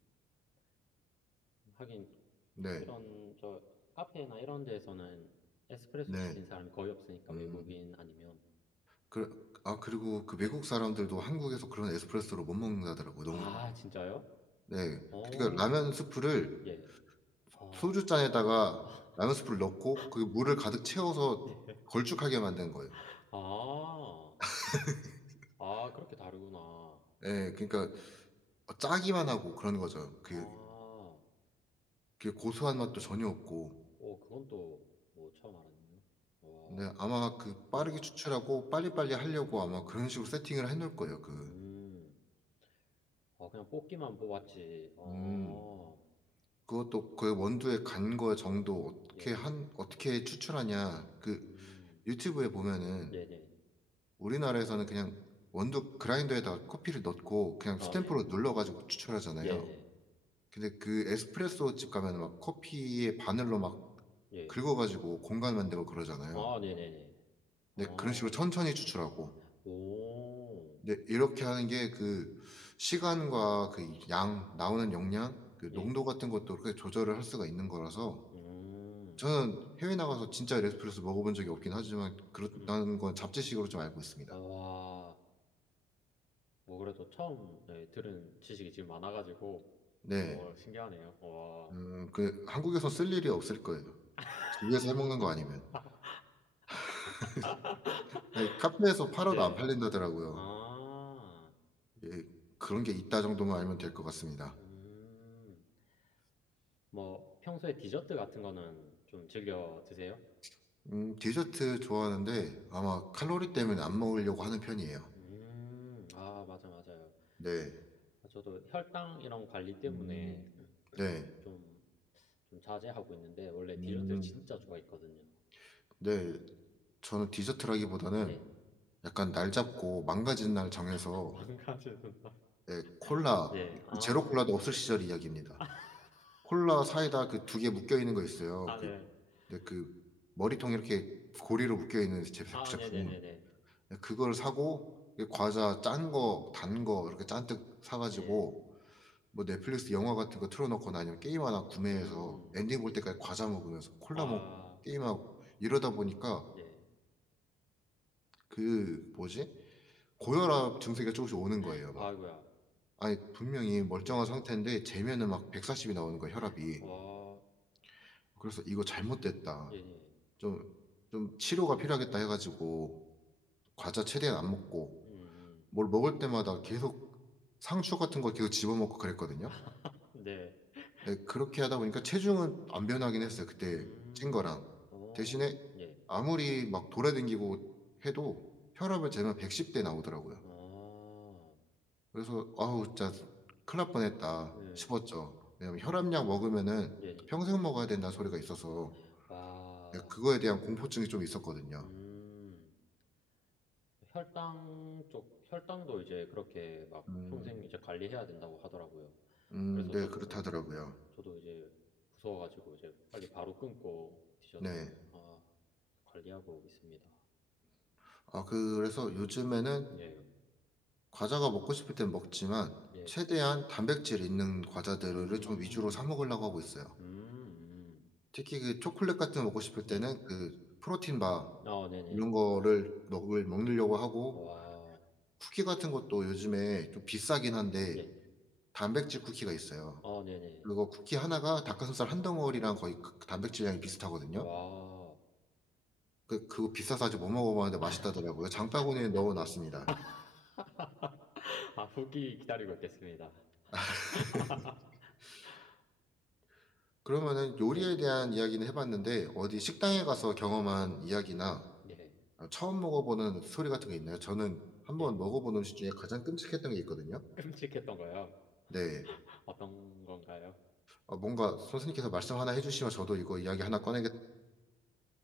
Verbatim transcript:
하긴 네. 그런 저 카페나 이런 데에서는 에스프레소 네. 시키는 사람이 거의 없으니까 음. 외국인 아니면. 그, 아 그리고 그 외국 사람들도 한국에서 그런 에스프레소를 못 먹는다더라고요. 너무 아 진짜요? 네. 그러니까 어. 라면 스프를 예. 어. 소주 잔에다가 라면 스프를 넣고 그 물을 가득 채워서 네. 걸쭉하게 만든 거예요. 아. 아 그렇게 다르구나. 예. 그러니까 어 짜기만 하고 그런 거죠. 그 아. 그 고소한 맛도 전혀 없고. 어 그건 또 뭐 처음 알았네요. 와. 네. 아마 그 빠르게 추출하고 빨리빨리 하려고 아마 그런 식으로 세팅을 해 놓을 거예요. 그 음. 아 그냥 뽑기만 뽑았지. 음. 어. 그것도 그 원두의 간 거 정도 어떻게 예. 한 어떻게 추출하냐 그 음. 유튜브에 보면은 네네. 우리나라에서는 그냥 원두 그라인더에다가 커피를 넣고 그냥 아 네. 스탬프로 눌러 가지고 추출하잖아요. 예예. 근데 그 에스프레소 집 가면은 막 커피에 바늘로 막 예. 긁어 가지고 공간 만들고 그러잖아요. 아 네네네. 네. 그런 식으로 아. 천천히 추출하고. 오. 네. 이렇게 하는 게 그 시간과 그 양 나오는 용량 그 예. 농도 같은 것도 그렇게 조절을 할 수가 있는 거라서 음. 저는 해외 나가서 진짜 에스프레소 먹어 본 적이 없긴 하지만 음. 그렇다는 건 잡지식으로 좀 알고 있습니다. 와. 뭐 그래도 처음 네 들은 지식이 지금 많아 가지고 네. 어 신기하네요. 와. 음 그 한국에서 쓸 일이 없을 거예요. 집에서 해 먹는 거 아니면. 네. 카페에서 팔아도 안 네. 팔린다더라고요. 아. 예. 그런 게 있다 정도만 알면 될 것 같습니다. 음. 뭐 평소에 디저트 같은 거는 좀 즐겨 드세요? 음 디저트 좋아하는데 아마 칼로리 때문에 안 먹으려고 하는 편이에요. 음. 아 맞아, 맞아요. 네. 아 저도 혈당 이런 관리 때문에 음. 네. 좀 좀 자제하고 있는데 원래 디저트를 음. 진짜 좋아했거든요. 네. 저는 디저트라기보다는 네. 약간 날 잡고 망가진 날 정해서 망가지는 날. 예 콜라 예. 제로 아. 콜라도 없을 시절 이야기입니다. 콜라 사이다 그 두 개 묶여 있는 거 있어요. 아 그 네. 네 그 머리통에 이렇게 고리로 묶여 있는 제 아 제품. 네네네네. 네 그걸 사고 이 과자 짠 거 단 거 이렇게 잔뜩 사 예. 가지고 뭐 넷플릭스 영화 같은 거 틀어 놓거나 아니면 게임 하나 구매해서 음. 엔딩 볼 때까지 과자 먹으면서 콜라 먹고 아. 게임하고 이러다 보니까 예. 그 뭐지? 고혈압 증세가 쪼금씩 오는 거예요 막. 아이고야. 아니 분명히 멀쩡한 상태인데 재면은 막 백사십 이 나오는 거야 혈압이. 와. 그래서 '이거 잘못됐다. 예예. 좀 좀 치료가 필요하겠다.' 해 가지고 과자 최대한 안 먹고 음음. 뭘 먹을 때마다 계속 상추 같은 거 계속 집어 먹고 그랬거든요. 네. 네. 그렇게 하다 보니까 체중은 안 변하긴 했어요 그때 찐 음. 거랑. 어. 대신에 예. 아무리 막 돌아다니고 해도 혈압을 재면 백십 대 나오더라고요. 아. 그래서 '아우 진짜 큰일 날 뻔했다.' 네. 싶었죠. 왜냐면 혈압약 먹으면은 예예. 평생 먹어야 된다는 소리가 있어서 네 아. 그거에 대한 공포증이 좀 있었거든요. 음. 혈당 쪽 혈당도 이제 그렇게 막 평생 음. 이제 관리해야 된다고 하더라고요. 음 그래서 네 저도 그렇다더라고요. 저도 이제 무서워 가지고 이제 빨리 바로 끊고 디저트 네. 아 관리하고 있습니다. 아 그래서 요즘에는 예. 과자가 먹고 싶을 땐 먹지만 예. 최대한 단백질 있는 과자들을 좀 위주로 사 음. 먹으려고 하고 있어요. 음음. 특히 그 초콜릿 같은 거 먹고 싶을 예. 때는 그 프로틴 바 아 네네. 이런 거를 먹을 먹으려고 하고 와. 쿠키 같은 것도 요즘에 좀 비싸긴 한데 예. 단백질 쿠키가 있어요. 아 네네. 그거 쿠키 하나가 닭가슴살 한 덩어리랑 거의 그 단백질량이 비슷하거든요. 와. 그 그거 비싸서 아직 못 먹어 봤는데 맛있다더라고요. 장바구니에 넣어 놨습니다. 아 후기 기다리고 있겠습니다. 그러면은 요리에 네. 대한 이야기는 해 봤는데 어디 식당에 가서 경험한 이야기나 네. 아 처음 먹어 보는 스토리 같은 게 있나요? 저는 예. 한번 먹어 본 음식 중에 가장 끔찍했던 게 있거든요. 끔찍했던 거요? 네. 어떤 건가요? 아 뭔가 선생님께서 말씀 하나 해 주시면 저도 이거 이야기 하나 꺼내겠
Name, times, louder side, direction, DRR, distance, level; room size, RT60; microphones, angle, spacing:
voice 1, 1.7-2.1 2.8-3.6 4.0-5.3 5.7-8.4 10.4-10.6 13.3-14.2 15.1-15.7 16.6-16.9 17.5-18.0 18.8-19.0 19.9-20.1 21.4-21.5 22.9-24.4 25.6-27.0 30.3-31.2 34.0-34.8 35.1-36.0 36.4-36.9 37.7-37.9 39.4-40.0 41.3-42.1 43.4-46.0 49.1-49.5 51.2-52.0 53.1-53.5 57.8-58.1 59.4-59.8 64.3-64.6 66.3-67.1 67.8-68.4 69.4-70.8 75.7-76.0 78.3-79.3 82.5-82.7 84.3-85.1 86.7-89.6 90.3-91.8 94.2-95.2 95.7-96.2 96.7-98.7 99.3-99.6 100.2-101.5 104.5-105.6 106.9-110.2 115.1-117.5 118.3-120.7 120.9-121.0 121.4-121.8 122.1-125.3 128.2-128.4 130.9-132.3 133.0-134.4 135.6-136.5 137.0-137.1 137.5-137.6 138.7-139.7 142.5-143.4 148.1-148.4 151.8-152.6 154.1-154.8 156.5-156.8 161.6-162.4 164.0-164.3 166.3-166.6 166.8-167.4 169.7-170.1 175.0-175.7 179.5-181.1 183.6-184.5 184.9-185.9 190.4-191.6 194.5-194.9 197.0-197.3 198.9-200.2 201.8-202.7 204.0-210.6 211.2-211.7 212.1-215.4 216.1-217.1 219.9-220.2 222.9-223.1 225.1-226.1 227.0-228.1 229.8-230.1 231.6-232.3 234.3-235.0 237.9-238.1 240.0-240.7 244.4-245.2 247.8-248.3 248.5-248.8 249.9-253.7 254.1-254.7 255.0-255.1 255.4-255.8 257.7-257.9 261.8-262.2 265.0-265.1 267.4-268.3 268.7-270.5, left 6 dB, 45° left, 7 dB, 1.4 m, -46 dB
voice 2, 7.3-7.6 9.1-9.3 9.6-13.5 14.7-15.0 15.3-16.6 17.7-18.8 19.2-21.4 21.9-22.9 24.4-25.1 27.2-28.2 28.8-30.5 32.2-33.7 36.7-41.5 45.0-45.6 46.7-48.9 49.2-51.8 52.1-53.1 54.2-55.1 55.5-59.6 60.5-63.7 64.5-66.4 67.8-69.3 70.8-75.4 75.6-78.2 79.2-84.3 90.0-90.4 91.7-93.8 94.6-95.6 96.7-97.4 98.4-100.4 102.0-102.2 102.6-104.5 110.8-115.1 117.4-117.7 119.9-120.4 121.0-121.3 123.8-124.3 125.5-126.4 127.0-128.4 129.0-131.3 132.7-133.5 134.0-135.6 136.4-138.7 139.5-139.9 140.4-141.1 141.3-143.1 144.0-144.8 145.2-148.5 148.9-154.4 154.9-155.2 155.6-156.4 158.5-159.5 160.2-162.0 163.0-166.8 167.8-169.7 170.4-170.7 171.1-172.9 173.8-174.9 175.7-177.0 177.6-179.5 181.0-184.6 185.1-185.6 186.1-187.6 188.0-188.4 188.8-190.4 192.1-193.3 193.7-195.3 195.6-196.9 197.3-198.9 199.9-201.9 207.1-207.5 209.5-210.9 214.6-214.9 218.0-219.8 221.1-222.7 223.1-226.9 228.3-230.5 230.8-231.5 232.1-234.4 235.4-238.0 238.7-240.0 240.6-243.0 243.3-244.5 246.3-249.9 253.7-254.4 255.2-255.6 257.1-261.7 262.4-264.6 264.9-267.2 268.7-269.1 271.1-274.1, left 1 dB, ahead, 4 dB, 1.3 m, -35 dB
27.5 x 16.0 x 7.4 m, 1.1 s
cardioid pair, 110°, 17 cm